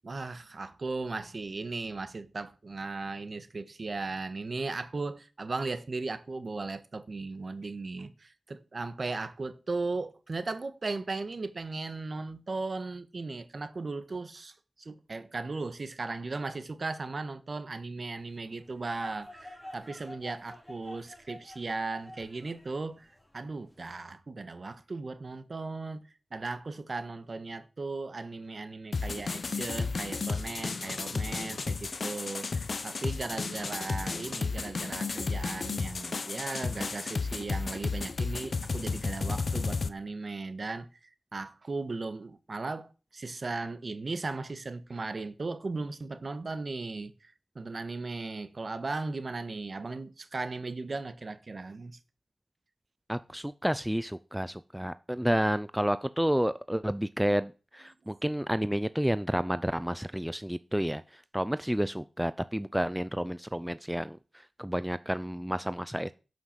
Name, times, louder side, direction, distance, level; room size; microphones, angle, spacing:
voice 1, 0.0-23.1 23.3-40.9 41.3-52.0, right 3 dB, 50° right, 1.4 m, -37 dB
sound 1, 18.1-24.0, left 1 dB, 10° left, 4.5 m, -50 dB
sound 2, 28.9-39.9, left 4 dB, 55° left, 0.9 m, -33 dB
voice 2, 53.1-61.0 61.3-64.2 64.6-66.1, equal, 5° right, 0.5 m, -30 dB
11.5 x 6.1 x 7.4 m
cardioid pair, 55°, 0 cm